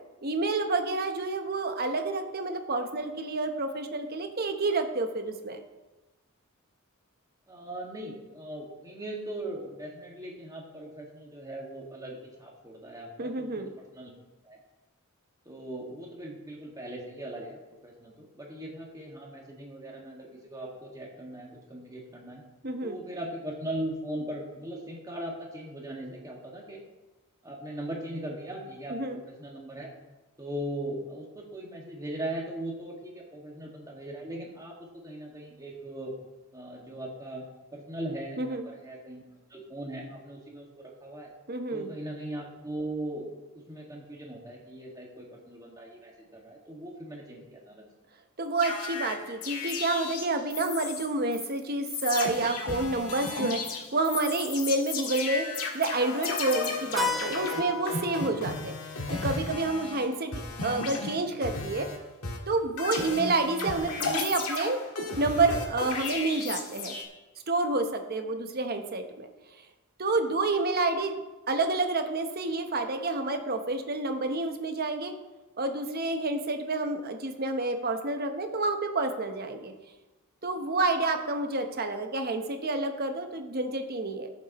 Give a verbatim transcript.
Email वगैरह जो है वो अलग रखते हैं, मतलब पर्सनल के लिए और प्रोफेशनल के लिए, कि एक ही रखते हो फिर उसमें? अ, नहीं अ, ईमेल तो डेफ़िनेटली कि हाँ, प्रोफ़ेशनल जो है वो अलग ही छाप छोड़ता है आपका, हुँ, हुँ, क्योंकि वो तो हुँ। पर्सनल है। तो वो तो फिर बिल्कुल पहले से ही अलग है प्रोफ़ेशनल तो। बट ये था कि हाँ, मैसेजिंग वग़ैरह में अगर किसी को आपको चैट करना है, कुछ कम्युनिकेट करना है, हुँ, तो हुँ। वो फिर आपके पर्सनल फ़ोन पर मतलब सिम कार्ड आपका चेंज हो जाने से क्या होता था कि आपने नंबर चेंज कर दिया, ठीक है, हुँ, आपका हुँ। प्रोफ़ेशनल नंबर है, तो उस पर कोई मैसेज भेज रहा है, तो वो तो ठीक है, प्रोफ़ेशनल बंदा भेज रहा है, लेकिन आप उसको कहीं न कहीं एक अ, जो आपका पर्सनल है, हुँ, हुँ। नंबर है, कहीं पर्सनल फ़ोन है, आपने उसी में उसको रखा हुआ है, हुँ, तो हुँ। कहीं न कहीं आपको उसमें कन्फ्यूज़न होता है कि ये शायद कोई पर्सनल बंदा ही मैसेज कर रहा है, तो वो फिर मैंने चेंज किया था अलग से। तो वो अच्छी बात की, क्योंकि क्या होता है कि अभी ना हमारे जो मैसेजेस या फ़ोन नंबर्स जो है वो हमारे ईमेल में, गूगल में, मतलब एंड्रॉयड फ़ोन की बात करें उसमें वो सेव हो जाते हैं। तो कभी-कभी हम हैंडसेट अ, अगर चेंज कर दिए तो वो ईमेल आईडी से हमें पूरे अपने नंबर अ, हमें मिल जाते हैं, स्टोर हो सकते हैं वो दूसरे हैंडसेट में। तो दो ईमेल आईडी अलग-अलग रखने से ये फ़ायदा है कि हमारे प्रोफ़ेशनल नंबर ही उसमें जाएँगे और दूसरे हैंडसेट में हम जिसमें हमें पर्सनल रखना है तो वहाँ पे पर्सनल जाएँगे। तो वो आइडिया आपका मुझे अच्छा लगा कि हैंडसेट ही अलग कर दो तो झंझट ही नहीं है।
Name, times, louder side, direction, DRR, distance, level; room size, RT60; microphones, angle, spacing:
voice 1, 0.2-5.6 13.2-13.7 22.6-23.0 28.9-29.2 38.4-38.6 41.5-41.9 48.4-55.5 55.7-61.9 62.5-64.8 65.2-66.9 67.5-69.3 70.0-71.2 71.5-75.1 75.6-79.7 80.4-84.3, right 2 dB, 45° right, 6 dB, 1.0 m, -29 dB
voice 2, 7.5-14.1 14.4-14.6 15.5-22.4 22.8-26.8 27.4-29.9 30.4-36.2 36.5-37.5 37.7-39.2 39.5-41.3 41.7-43.3 43.5-47.8, right 1 dB, 15° right, -1 dB, 1.8 m, -39 dB
sound 1, 48.6-51.1 51.3-51.5 51.9-60.1 60.3-62.0 62.2-67.0, left 4 dB, 80° left, 1.7 m, -34 dB
Keyboard (musical), 57.0-61.4, left 4 dB, ahead, 0.9 m, -37 dB
18.0 x 7.2 x 3.0 m, 1.1 s
head